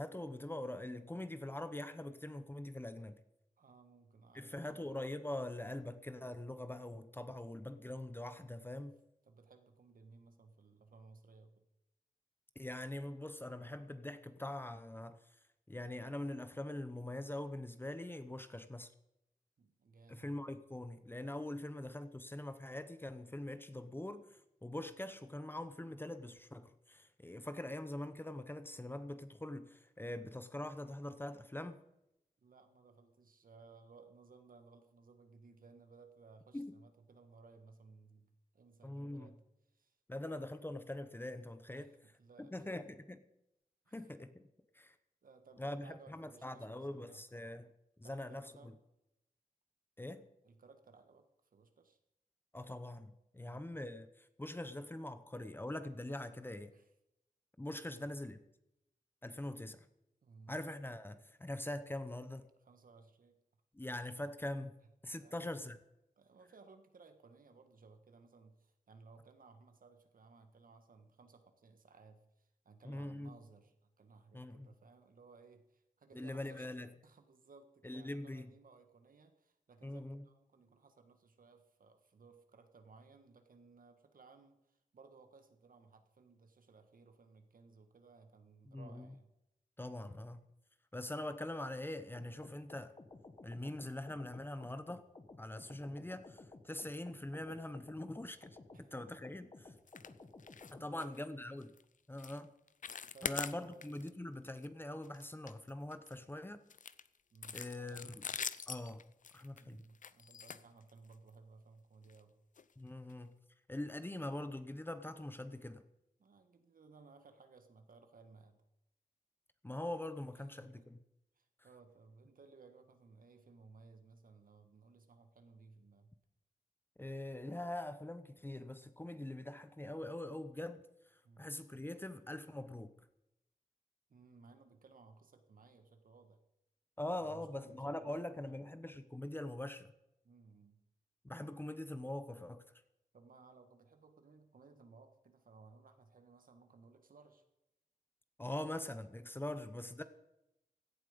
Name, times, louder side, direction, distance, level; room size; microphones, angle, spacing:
voice 1, 0.0-3.2 4.3-9.0 12.5-15.2 15.7-18.9 20.1-31.8 36.5-36.7 38.8-39.3 40.1-41.9 42.4-43.2 43.9-44.5 44.7-45.0 45.6-47.7 48.0-48.7 50.0-50.3 52.5-56.7 57.6-58.4 59.2-59.9 60.5-62.5 63.7-65.8 72.8-73.3 74.3-74.7 76.1-76.9 77.8-78.5 79.8-80.2 88.7-89.1 89.8-90.5 90.9-92.9 93.4-95.0 95.4-99.7 100.7-101.7 102.1-102.5 103.2-106.6 107.5-108.2 108.7-109.0 109.3-109.8 112.8-113.4 113.7-115.8 119.6-121.0 127.0-132.9 137.0-139.9 141.2-142.6 148.4-150.0, left 1 dB, 15° left, 0.9 m, -43 dB
voice 2, 3.6-4.8 8.8-9.0 9.2-11.7 19.6-20.3 32.4-39.4 39.7-40.0 41.7-42.8 43.8-44.2 45.2-47.3 48.0-48.8 50.4-51.3 51.5-52.0 53.4-53.6 56.7-56.8 57.8-58.1 60.2-60.6 62.6-63.4 65.2-65.5 66.2-76.7 77.0-89.3 98.7-98.9 100.7-101.1 103.1-103.8 107.3-108.2 109.6-112.4 116.2-118.7 120.3-120.9 121.3-126.1 131.2-131.5 134.1-136.4 137.2-138.6 140.2-140.9 143.1-147.4, right 4 dB, 75° right, 1.7 m, -60 dB
sound 1, 92.2-100.9, left 3 dB, 35° left, 1.5 m, -56 dB
sound 2, 99.9-100.1 100.4-100.7 101.0-101.2 101.6-101.8 102.2-102.4 102.7-104.1 104.4-104.7 105.0-106.1 106.7-111.3 112.0-112.2 112.6-112.7 113.1-113.2, left 6 dB, 65° left, 0.6 m, -44 dB
16.5 x 12.0 x 5.3 m
wide cardioid pair, 120°, 14 cm